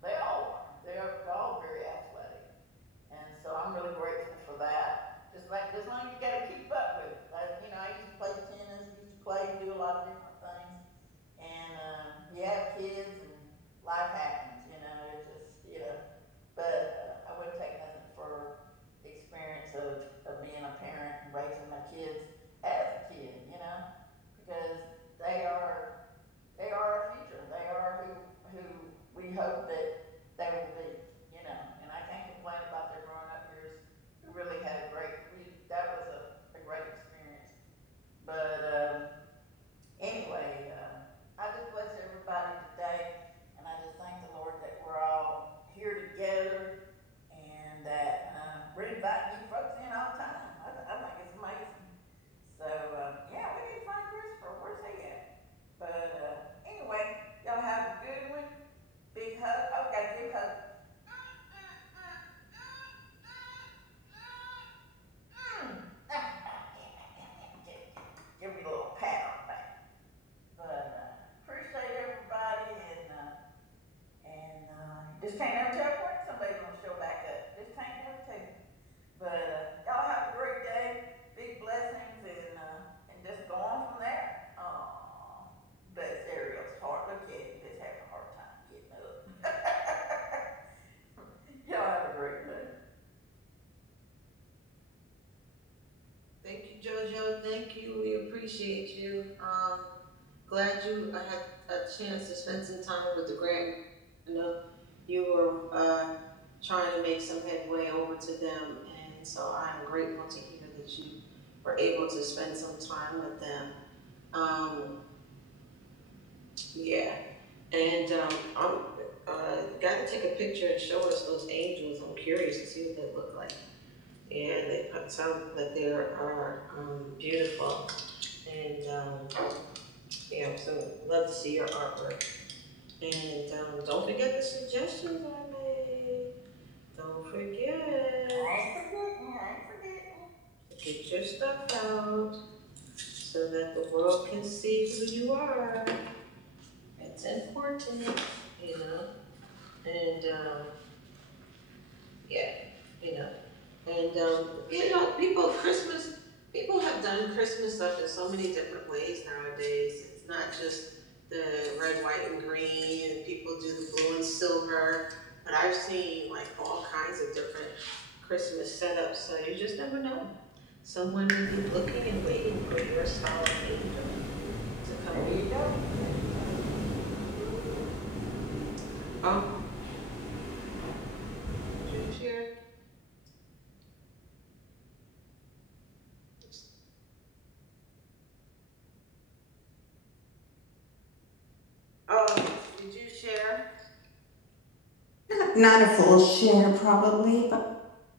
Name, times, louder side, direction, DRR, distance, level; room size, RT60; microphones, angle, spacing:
voice 1, 0.0-2.4 3.1-4.9 5.3-10.7 11.4-13.5 13.8-16.0 16.6-18.5 19.0-20.0 20.2-22.2 22.6-23.8 24.5-24.9 25.2-25.9 26.6-29.8 30.4-31.0 31.3-33.7 34.2-36.8 37.1-37.4 38.2-39.1 40.0-41.0 41.4-43.0 43.5-46.7 47.3-51.9 52.6-55.2 55.8-57.1 57.4-58.5 59.1-60.5 61.1-62.2 62.5-62.9 63.2-63.6 64.1-64.7 65.3-65.8 66.1-67.8 68.4-69.6 70.5-71.2 71.4-73.4 74.2-78.5 79.2-80.9 81.4-82.8 83.1-84.3 84.6-85.4 85.9-89.1 89.4-89.9 90.3-90.4 91.2-92.7 138.3-140.3 175.1-176.5 177.4-177.8, equal, 20° right, -5 dB, 0.6 m, -38 dB
voice 2, 96.4-99.9 100.5-101.4 101.7-103.7 104.3-104.6 105.1-106.1 106.6-115.7 116.1-117.4 117.7-138.5 140.8-156.1 156.5-160.8 161.3-170.3 170.8-174.1 174.8-175.2 176.5-176.6 178.3-178.4 178.9-179.4 181.9-182.5 186.5-186.6 192.1-193.6, right 3 dB, 85° right, 4 dB, 0.4 m, -33 dB
sound 1, 171.4-182.1, equal, 15° left, 0.9 m, -36 dB
voice 3, 195.3-197.6, left 2 dB, 50° left, 0 dB, 0.5 m, -20 dB
2.8 x 2.6 x 2.6 m, 0.95 s
head